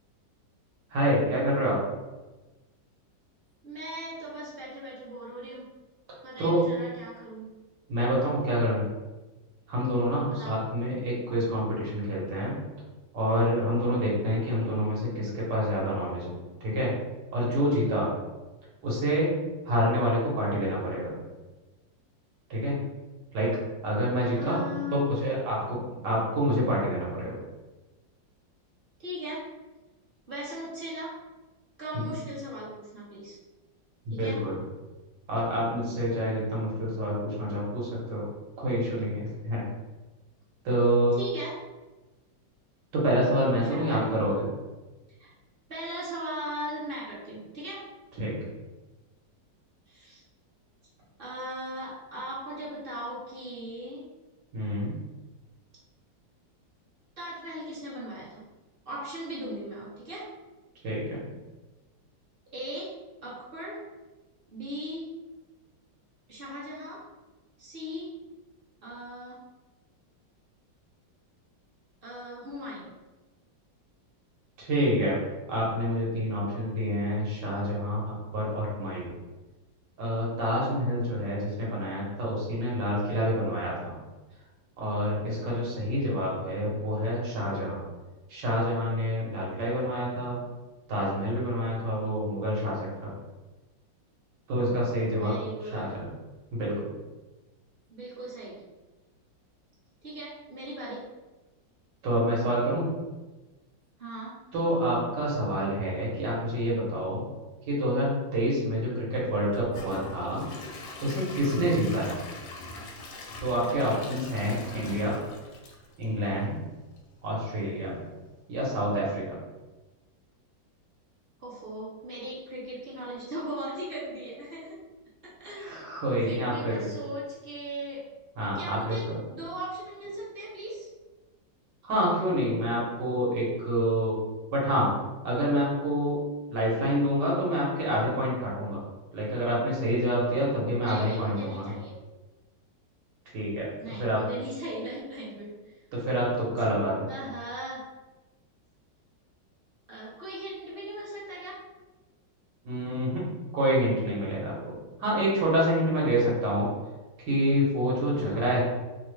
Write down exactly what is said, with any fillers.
हाय, क्या कर रहे हो आप? मैं तो बस बैठे बैठे बोर हो रही हूँ। पता ही तो नहीं चल रहा क्या करूँ। मैं बताऊं क्या करें। हम दोनों ना बताओ। साथ में एक क्विज कंपटीशन खेलते हैं। और हम दोनों देखते हैं कि हम दोनों में से किसके पास ज़्यादा नॉलेज है। ठीक है। और जो जीता उसे हारने वाले को पार्टी देना पड़ेगा। ठीक है। लाइक अगर मैं जीता तो अ, मुझे आपको आपको मुझे पार्टी देना पड़ेगा। ठीक है। वैसे मुझसे ना कम हम्म। मुश्किल सवाल पूछना प्लीज। ठीक है। बिल्कुल। और आप मुझसे चाहे जितना मुश्किल सवाल पूछना चाहो पूछ सकते हो। कोई इशू नहीं है इसमें। तो ठीक है। तो पहला सवाल मैं करूं शुरू या आप करें। करोगे? पहला सवाल मैं करती हूँ, ठीक है। ठीक। अ, आप मुझे बताओ कि हम्म। ताजमहल किसने बनवाया था। ऑप्शन भी दूंगी मैं, ठीक है। ठीक है। ए अकबर, बी शाहजहां, सी हुमायूं। ठीक है। आपने मुझे तीन ऑप्शंस दिए हैं, शाहजहां, अकबर और हुमायूं। अ, ताजमहल जो है जिसने बनाया था उसी ने लाल किला भी बनवाया था। और इसका जो सही जवाब है वो है शाहजहां। शाहजहां ने लाल किला भी बनवाया था, ताजमहल भी बनवाया था, और वो मुगल शासक था। तो इसका सही जवाब वेरी गुड। शाहजहां है। बिल्कुल। बिल्कुल सही। ठीक है, मेरी बारी। तो अब मैं सवाल करूं। हाँ। तो आपका सवाल है कि आप मुझे ये बताओ कि दो हज़ार तेईस में जो क्रिकेट वर्ल्ड कप हुआ था उसे किसने जीता है? तो आपके ऑप्शंस हैं इंडिया, इंग्लैंड, ऑस्ट्रेलिया या साउथ अफ्रीका। ओफो, मेरी क्रिकेट की नॉलेज तो बहुत ही गंदी है। कोई नहीं, फिर भी आप मैं गए। सोच के। हाँ, क्या आप मुझे गेस करो। दो ऑप्शन मिल सकते हैं प्लीज। हाँ, क्यों नहीं, मैं आपको एक, बट हाँ, अगर मैं आपको लाइफलाइन दूंगा तो मैं आपके आधे पॉइंट काटूंगा। लाइक अगर आपने सही जवाब दिया तब भी मैं नहीं आधा ही नहीं, पॉइंट मुझे नहीं दूंगा। चाहिए। ठीक है, तो फिर नहीं, आप मुझे नहीं चाहिए लाइफ लाइन भी। तो फिर आप तुक्का लगा लो। हाँ। कोई हिंट भी नहीं मिल सकता क्या। हम्म कोई हिंट नहीं मिलेगा आपको। हाँ, एक छोटा सा हिंट मैं दे सकता हूँ कि वो जो जगह है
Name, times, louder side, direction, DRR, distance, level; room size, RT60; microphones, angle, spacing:
voice 1, 0.9-1.8 6.4-6.6 7.9-8.8 9.7-12.5 13.1-16.9 17.3-18.1 18.8-19.3 19.6-21.1 22.5-22.8 23.3-23.5 23.8-27.3 31.9-32.1 34.0-34.5 35.3-38.3 38.6-39.6 40.6-41.2 42.9-44.5 48.2-48.3 54.5-54.9 60.8-61.2 74.6-75.2 75.5-79.1 80.0-83.9 84.8-87.8 88.3-90.4 90.9-93.1 94.5-95.4 95.7-96.1 96.5-96.9 102.0-102.9 104.5-107.2 107.7-110.4 111.0-112.2 113.4-115.2 116.0-116.6 117.2-118.0 118.5-119.4 125.6-126.9 128.4-129.2 131.8-134.2 134.5-134.9 135.2-136.2 136.5-138.8 139.1-141.7 143.3-144.2 145.9-147.1 152.6-153.2 153.5-156.7 157.3-158.6, equal, 70° right, -5 dB, 1.6 m, -27 dB
voice 2, 3.6-5.7 6.2-7.6 10.3-10.7 24.4-25.1 29.0-29.5 30.3-31.2 31.8-33.4 34.1-34.5 41.1-41.7 43.7-44.1 45.2-45.3 45.7-47.9 49.9-50.2 51.2-54.1 57.2-58.5 58.8-60.3 62.5-63.8 64.5-65.1 66.3-67.0 67.6-68.1 68.8-69.5 72.0-73.0 95.1-96.0 97.9-98.6 100.0-101.1 104.0-104.4 121.4-124.8 125.2-125.8 126.3-128.1 128.5-130.9 140.8-142.0 143.8-145.8 147.1-147.9 149.9-151.6 158.1-158.4, equal, 40° right, -8 dB, 0.9 m, -38 dB
Gurgling / Toilet flush / Trickle dribble, 109.5-116.5 117.0-117.1 117.5-117.6, left 2 dB, 75° left, 0.9 m, -42 dB
3.4 x 2.1 x 3.1 m, 1.1 s
omnidirectional pair, 2.0 m